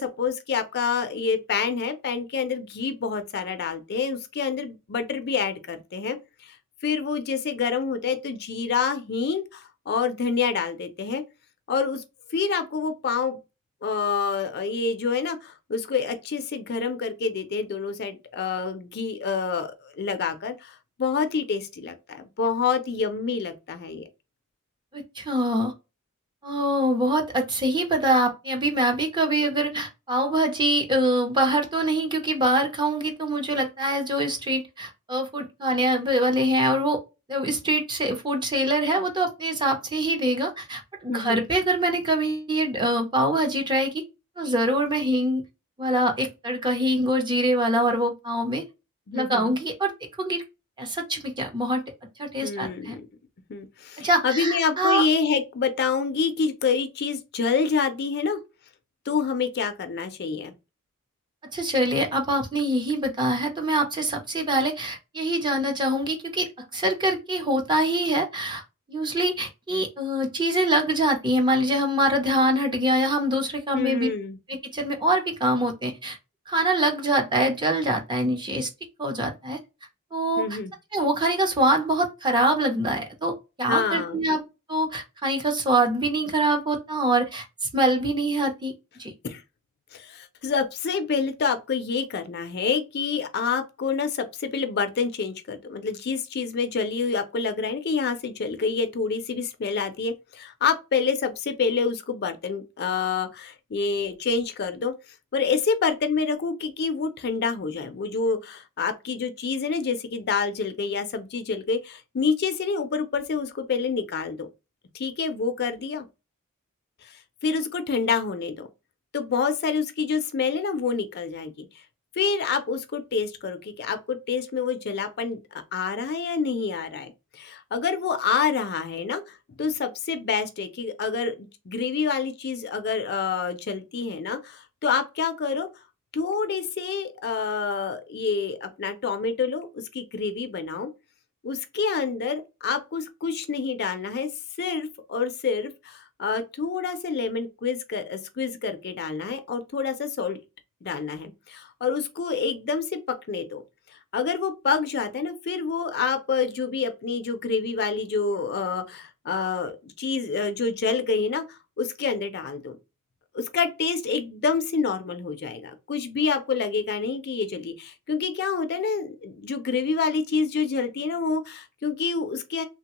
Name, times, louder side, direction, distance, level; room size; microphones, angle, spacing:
voice 1, 0.0-6.5 6.8-11.2 11.7-12.0 12.3-13.4 13.8-24.1 41.1-41.4 49.1-49.5 52.4-53.0 53.5-58.4 59.1-60.5 73.7-74.4 80.4-80.7 83.7-84.2 89.2-89.4 89.9-104.9 105.3-114.5 114.9-116.1 117.1-118.7 119.1-121.7 122.2-125.4 125.7-135.7 136.1-140.9 141.4-144.3 144.6-150.4 150.8-153.0 153.3-153.6 154.1-162.8 163.3-172.6, left 5 dB, 50° left, 0.5 m, -27 dB
voice 2, 24.9-25.7 26.4-37.0 37.3-43.9 44.4-45.4 45.8-48.6 49.1-49.9 50.2-50.4 50.8-51.8 52.2-53.0 54.0-55.0 61.5-66.5 66.7-68.6 68.9-74.1 74.5-76.2 76.5-78.7 79.0-79.6 80.1-80.6 80.9-84.4 84.7-87.4 87.7-88.7 89.0-89.1, right 1 dB, 20° right, 0.7 m, -24 dB
3.1 x 2.2 x 2.8 m
head